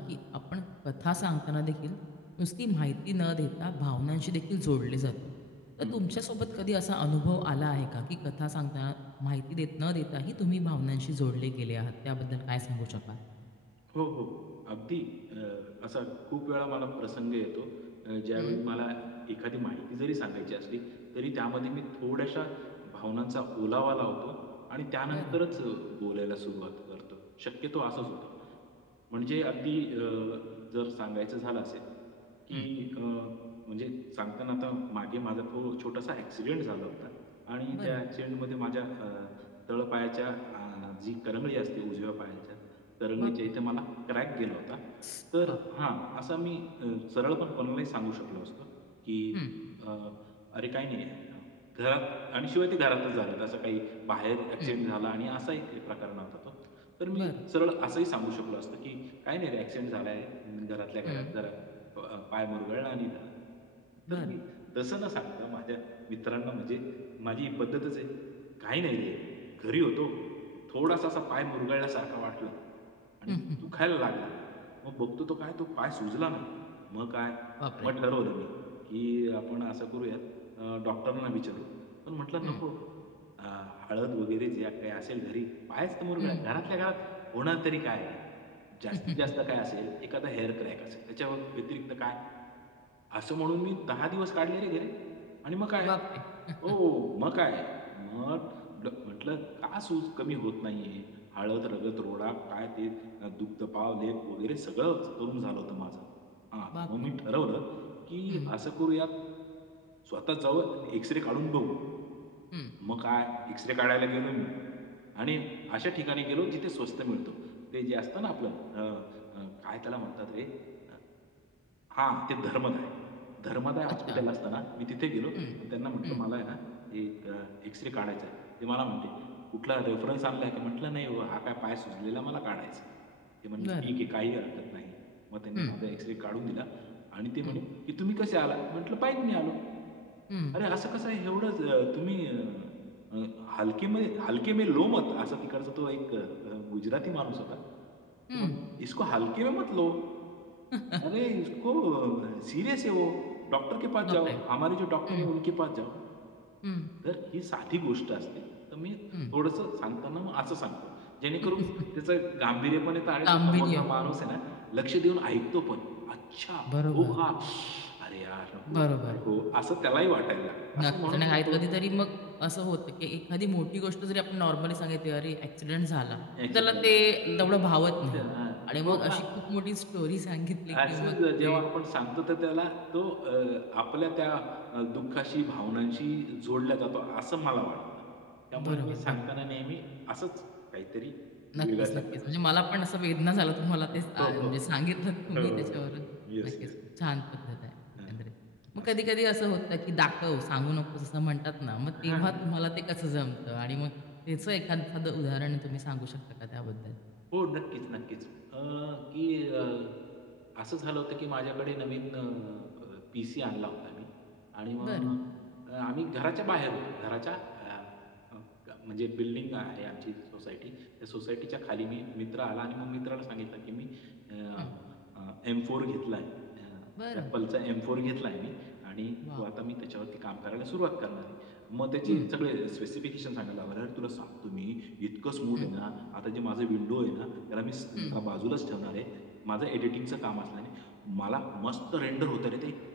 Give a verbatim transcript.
की आपण कथा सांगताना देखील नुसती माहिती न देता भावनांशी देखील जोडले जातो. तर हं. तुमच्यासोबत कधी असा अनुभव आला आहे का, की कथा सांगताना माहिती देत न देताही तुम्ही भावनांशी जोडले गेले आहात? त्याबद्दल काय सांगू शकाल? हो, हो. अगदी अ, असा खूप वेळा मला प्रसंग येतो अ, हं. ज्यावेळी मला एखादी माहिती जरी सांगायची असली, तरी त्यामध्ये मी थोड्याशा भावनांचा ओलावा लावतो आणि बरं. त्यानंतरच अ, बोलायला सुरुवात करतो. शक्यतो असंच होतं. म्हणजे अगदी अ, जर सांगायचं झालं असेल, हं. की अ, म्हणजे सांगताना आता मागे माझा तो छोटासा ॲक्सिडेंट झाला होता आणि त्या बरं. ॲक्सिडेंटमध्ये माझ्या अ, तळपायाच्या अ, जी करंगळी असते उजव्या पायाच्या, करंगळीच्या बापरे! इथे मला क्रॅक गेला होता. तर बापरे! हां, असा मी अ, सरळ पण कोणालाही सांगू शकलो असतो, की हं. अ, "अरे काही नाही आहे." घरात आणि शिवाय ते घरातच झालं. असं काही बाहेर हं. ॲक्सिडेंट झाला आणि असा एक प्रकार नव्हता तो. तर मी बरं. सरळ असंही सांगू शकलो असतो, की "काही नाही रे ॲक्सिडेंट झालाय. घरातल्या घरात हं. जरा अ, पाय मुरगळला आणि झालं." तर बरं. मी तसं न सांगता माझ्या मित्रांना म्हणजे माझी ही पद्धतच आहे. "काही नाही रे, घरी होतो. थोडासा असा पाय मुरगळल्यासारखा वाटलं आणि हं, हं. दुखायला लागला. मग बघतो तो काय तो पाय सुजला नाही. मग काय, बापरे! मग ठरवलं मी, की आपण असं करूयात अ, डॉक्टरांना विचारू. पण म्हटलं हं. नको. अ, हळद वगैरे जे काही असेल घरी, पायच तर मुरगळला. हं. घरातल्या घरात होणार तरी काय आहे? जास्तीत जास्त काय असेल, एखादा हेअर क्रॅक असेल. त्याच्या व्यतिरिक्त काय? असं म्हणून मी दहा दिवस काढले रे घरी आणि मग काय? बापरे! हो, मग काय? मग ड म्हटलं का सूज कमी होत नाहीये? हळद, रगत, रोडा काय ते अ, दुग्धपाक लेप वगैरे सगळंच करून झालं होतं माझं. हां, मग बापरे! मी ठरवलं, की हं. असं करूयात, स्वतः जाऊ आणि एक्स-रे काढून बघू. हं. मग काय एक्स-रे काढायला गेलो मी आणि अशा ठिकाणी गेलो जिथे स्वस्त मिळतो. ते जे असतं ना आपलं अ, अ, काय त्याला म्हणतात रे? अ, हां, ते धर्मदाय. धर्मदाय अच्छा. हॉस्पिटल असतं ना, मी तिथे गेलो हं. आणि त्यांना म्हटलं, हं. "मला आहे ना, एक अ, एक्स-रे काढायचा आहे." ते मला म्हणले, "कुठला रेफरन्स आणलाय का?" म्हटलं, "नाही हो, हा काय पाय सुजलेला मला काढायचा आहे." ते म्हणले, बरं. "ठीक आहे, काही हरकत नाही." मग त्यांनी हं. माझा एक्स-रे काढून दिला आणि ते हं. म्हणे, की "तुम्ही कसे आलात?" म्हटलं, "बाईकने आलो." हं. "अरे, असं कसं आहे एवढंच अ, तुम्ही अ, अ, हलके में हलके में लो मत." असा तिकडचा तो एक अ, गुजराती माणूस होता. तो हं. म्हणे, "इसको हलके में मत लो. अरे, इसको अ, सीरियस है वो. डॉक्टर के पास जाओ. बापरे! हमारे जो डॉक्टर है हं. उनके पास जाओ." हं. तर ही साधी गोष्ट असते. तर मी हं. थोडंसं सांगताना मग असं सांगतो. जेणेकरून त्याचं गांभीर्य पण येतं आणि तो समोरचा गांभीर्य. माणूस आहे ना, लक्ष देऊन ऐकतो पण. अच्छा, हो बरोबर. का? अरे यार, नको. बरोबर. हो, असं त्यालाही वाटायला लागतं. असं नक्कीच. म्हणून आणि मी काही थोडं कधीतरी मग असं होतं, की एखादी मोठी गोष्ट जरी आपण नॉर्मली सांगितली, "अरे, ॲक्सिडेंट झाला." तर त्याला ते ॲक्सिडेंट. तेवढं भावत नाही. हां, आणि हो मग का? अशी खूप मोठी स्टोरी सांगितली, की मग असं ते जेव्हा आपण सांगतो तर त्याला तो अ, आपल्या त्या अ, दुःखाशी, भावनांशी जोडला जातो असं मला वाटतं. त्यामुळे मी बरोबर, बरोबर. सांगताना नेहमी असंच काहीतरी वेगळं नक्कीच, नक्कीच. सांगत म्हणजे असतो. मला पण असं वेदना झालं तुम्हाला ते आ, हो, हो. म्हणजे सांगितलत हो, तुम्ही हो. त्याच्यावरून. येस, नक्कीच, येस. खूप छान पद्धत आहे हां, एकंदरीत. मग असं. कधी-कधी असं होतं, की दाखव, सांगू नकोस असं म्हणतात ना, मग हां, तेव्हा हां. तुम्हाला ते कसं जमतं? आणि मग त्याचं एखादं उदाहरण तुम्ही सांगू शकता का त्याबद्दल? हो, नक्कीच, नक्कीच. अ, की अ, असं झालं होतं, की माझ्याकडे नवीन अ, अ, पीसी आणला होता मी आणि बरं. मग अ, आम्ही घराच्या बाहेर होतो. घराच्या अ, अ, म्हणजे बिल्डिंग आहे आमची सोसायटी. त्या सोसायटीच्या खाली मी मित्र आला आणि मग मित्राला सांगितलं, की मी अ, हं. अ, एम फोर घेतलाय. अ, बरं. Appleचा एम फोर घेतलाय मी आणि तो वॉव! आता मी त्याच्यावरती काम करायला सुरुवात करणार आहे. मग त्याचे हं, सगळे स्पेसिफिकेशन सांगायला लागला. "अरे, तुला सांगतो मी, इतकं स्मूथ हं, आहे ना, आता जे माझं विंडो आहे ना, त्याला मी स हं. जरा बाजूलाच ठेवणार आहे. माझं एडिटिंगचं काम असल्याने मला मस्त रेंडर होतं रे ते.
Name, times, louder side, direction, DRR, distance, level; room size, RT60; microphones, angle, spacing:
voice 1, 0.0-2.0 2.4-5.3 5.8-8.9 9.2-13.2 18.4-18.6 25.1-25.4 32.5-32.7 37.7-38.0 43.2-43.3 45.0-45.6 49.3-49.5 54.6-54.7 57.1-57.3 61.0-61.3 64.1-64.3 73.3-73.6 77.6-77.9 82.4-82.6 86.2-86.4 88.9-89.2 95.8-96.0 96.5-96.6 106.7-106.9 108.3-108.5 112.5-112.7 124.1-124.2 125.3-125.6 126.0-126.2 133.6-133.9 135.5-135.8 137.4-137.6 140.3-140.6 148.3-148.6 150.7-151.0 154.0-154.4 155.1-155.3 156.6-156.9 159.1-159.3 163.2-163.8 166.7-167.2 168.7-169.2 170.8-172.1 172.4-176.2 176.5-178.2 178.7-181.1 181.4-181.6 188.5-189.3 191.5-191.7 191.9-196.0 196.4-196.7 197.0-197.7 198.1-198.3 198.7-203.9 204.3-207.0 214.8-215.1 224.6-224.7 227.0-227.3 229.2-229.5 232.1-232.3 235.6-235.7 238.0-238.2, left 3 dB, 50° left, 10 dB, 0.7 m, -31 dB
voice 2, 13.9-14.3 14.7-17.7 18.0-19.0 19.3-20.8 21.1-22.5 22.8-24.3 24.7-28.3 29.1-30.4 30.7-31.8 32.5-33.3 33.7-37.1 37.5-39.3 39.7-42.6 43.0-44.8 45.3-48.5 49.1-49.4 49.8-50.1 50.5-51.4 51.7-56.3 57.0-59.0 59.3-61.5 62.0-63.3 64.1-64.4 64.7-65.8 66.1-66.8 67.2-68.1 68.6-69.2 69.6-70.1 70.7-72.5 73.2-73.4 73.7-74.3 74.8-76.4 76.9-77.3 77.8-78.5 78.9-80.2 80.6-81.7 82.1-82.8 83.4-87.0 87.3-88.2 88.8-91.4 91.7-92.2 93.1-94.9 95.4-95.9 96.6-98.4 98.8-101.0 101.3-102.9 103.2-106.0 106.5-107.6 108.1-109.1 110.1-111.7 112.8-114.5 115.1-117.4 117.7-119.0 119.3-120.5 121.9-122.9 123.4-125.3 125.6-126.6 126.9-128.3 128.6-129.1 129.5-132.7 133.4-134.9 135.3-136.7 137.1-139.6 140.5-142.7 143.1-147.6 148.3-150.0 151.0-153.1 153.5-155.9 157.0-158.4 158.7-159.0 159.3-160.8 161.2-161.7 162.0-165.8 166.1-166.7 166.9-171.8 176.4-176.9 178.1-179.2 180.7-184.4 184.7-187.8 188.5-189.8 190.1-190.3 190.7-191.1 191.5-192.3 194.2-194.5 195.3-195.9 196.3-196.7 198.0-198.1 198.8-198.9 202.0-202.3 207.3-208.2 208.5-209.9 210.6-214.1 214.5-215.2 215.7-217.9 218.3-220.7 221.0-223.9 224.3-224.8 225.1-226.2 226.6-226.8 227.1-228.5 228.8-231.3 231.7-239.1 239.4-242.7, right 2 dB, 60° right, 6 dB, 1.0 m, -33 dB
17.0 x 13.0 x 6.1 m, 2.5 s
head